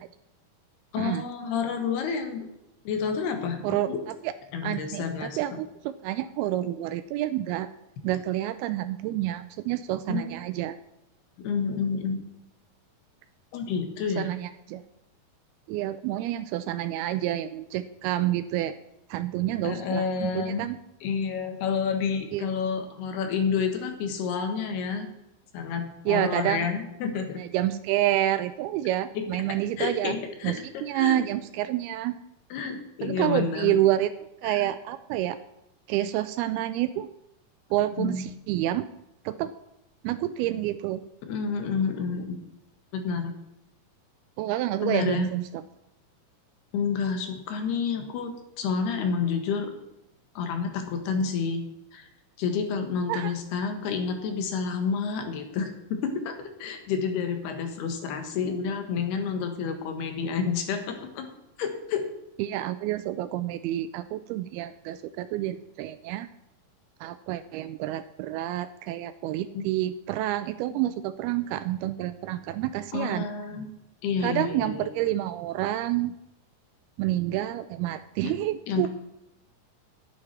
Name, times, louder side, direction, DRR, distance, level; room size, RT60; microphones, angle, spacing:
voice 1, 0.9-2.5 2.9-4.0 4.5-5.6 10.1-10.3 11.4-12.2 13.5-14.3 19.6-20.7 21.0-25.1 25.5-27.4 29.2-31.2 32.5-33.8 34.4-34.7 38.0-38.3 41.2-42.4 42.9-43.3 44.8-45.3 46.7-49.7 50.4-51.6 51.9-52.1 52.4-61.3 61.6-62.1 69.6-69.7 72.9-73.7 74.0-74.9 78.2-78.3 78.7-78.9, left 6 dB, 85° left, 6 dB, 3.5 m, -29 dB
voice 2, 4.6-7.7 8.0-10.8 14.2-14.8 15.7-18.7 19.1-20.8 22.3-22.4 26.1-26.7 27.4-30.1 30.4-32.2 33.0-34.1 34.4-35.4 35.9-37.1 37.7-38.9 39.3-39.5 40.0-41.0 44.4-45.6 53.1-53.3 62.4-66.3 67.0-73.3 74.2-76.2 77.0-78.9, right 13 dB, 85° right, 12 dB, 2.4 m, -28 dB
11.0 x 9.7 x 5.8 m, 0.88 s
omnidirectional pair, 4.5 m